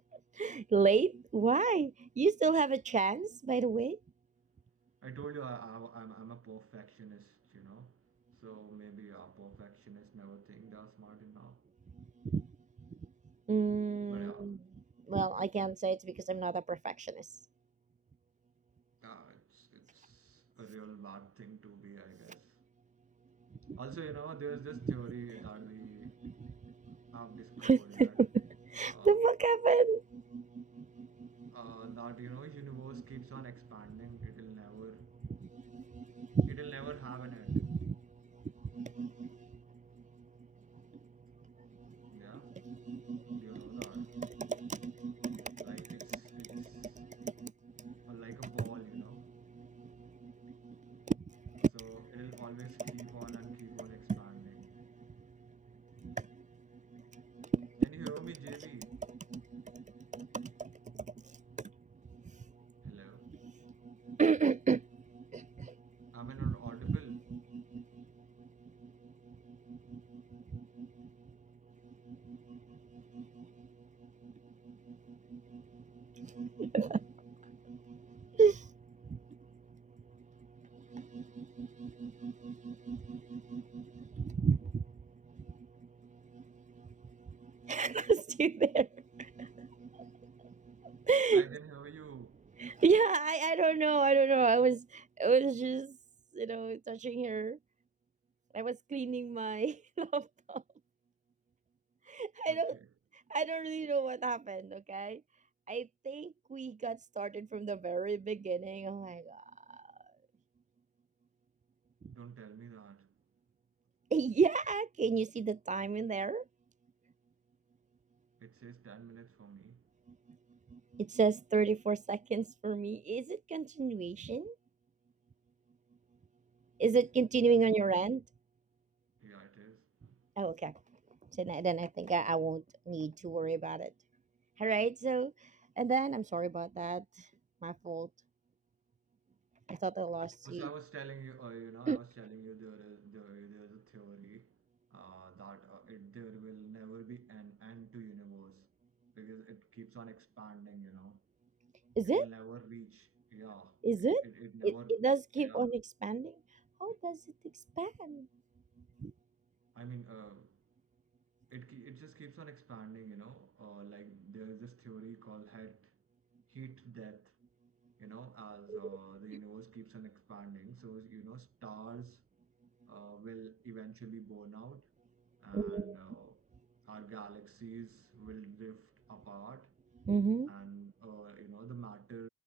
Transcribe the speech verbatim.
Late? Why? You still have a chance, by the way? I told you I, I, I'm, I'm a perfectionist, you know. So maybe a perfectionist never think they're smart enough. But yeah, Mm, well, I can't say it's because I'm not a perfectionist. yeah, it's it's a real bad thing to be, I guess. Also, you know, there's this theory that we have discovered that uh, The fuck happened? uh, that you know universe keeps on expanding. It'll never it'll never have an end. Yeah, do you know that? Like it's it's uh, like a ball, you know. So it'll always keep on and keep on expanding. Can you hear me, J B? Hello. Am I not audible? Still there? I can hear you. Yeah, I, I don't know. I don't know. I was I was just you know touching her. I was cleaning my laptop. I don't Okay. I don't really know what happened. Okay, I think we got started from the very beginning. Oh my god. Don't tell me that. Yeah, can you see the time in there? It says ten minutes for me. It says thirty-four seconds for me. Is it continuation? Is it continuing on your end? Yeah, it is. Oh, okay. So then then I think I, I won't need to worry about it. All right. So, and then I'm sorry about that. My fault. I thought I lost So I you. was telling you, uh, you know, I was telling you there is there, there's a theory uh, that uh, it, there will never be an end to universe because it keeps on expanding. You know, Is it will it? never reach. Yeah, Is it? it, it It, never. it does keep Yeah, on expanding. How does it expand? I mean, uh, it ke- it just keeps on expanding. You know, uh, like there is this theory called heat heat death. You know, as uh, the universe keeps on expanding, so you know, stars uh, will eventually burn out and uh, our galaxies will drift apart Mm-hmm. and uh, you know the matter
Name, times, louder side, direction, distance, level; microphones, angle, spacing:
voice 1, 0.4-1.9 2.2-4.0 12.3-12.4 13.5-14.6 15.1-17.3 23.7-23.8 26.2-26.3 27.6-28.4 28.7-31.5 35.7-36.5 37.5-37.9 38.7-39.3 42.6-45.8 46.1-46.2 46.5-46.6 47.0-47.5 47.8-47.9 50.2-50.7 51.1-51.2 51.5-51.7 54.1-54.2 56.0-56.1 57.4-57.9 59.3-59.8 60.1-60.7 64.1-64.8 65.3-65.7 66.4-66.5 66.9-67.8 69.7-70.0 70.5-70.9 72.3-72.6 73.1-73.4 75.3-75.6 76.2-77.0 77.7-78.0 78.4-78.7 80.9-84.8 87.6-88.9 89.2-90.1 91.1-91.4 92.6-95.9 96.4-97.6 98.5-100.6 102.1-102.8 103.3-105.2 105.7-109.4 114.1-116.4 121.0-124.5 126.8-128.2 130.4-130.7 131.4-133.9 134.6-135.3 135.8-137.3 137.6-138.1 139.7-140.6 141.9-142.0 152.0-152.3 153.8-154.2 154.6-156.3 156.8-157.2 157.8-158.3 159.0-159.1 168.7-168.8 175.5-175.9 180.1-180.5, right 5 dB, 25° right, 0.7 m, -32 dB
voice 2, 5.0-8.1 8.3-11.7 14.1-14.5 19.0-22.6 23.8-26.2 27.1-28.2 28.9-29.3 31.5-35.2 36.5-37.7 42.1-42.6 43.3-44.1 45.6-47.0 48.1-49.3 51.7-54.8 57.8-59.0 62.8-63.3 66.1-67.3 91.3-92.4 102.5-102.9 112.1-113.1 118.4-119.9 127.6-127.7 129.2-130.2 140.4-144.6 144.9-148.7 149.1-151.2 152.0-155.0 155.4-155.7 159.7-160.6 161.5-166.0 166.5-167.4 168.0-172.2 172.9-174.9 175.4-176.4 176.9-179.7 180.5-182.3, right 7 dB, 45° right, 4.1 m, -49 dB
cardioid pair, 90°, 30 cm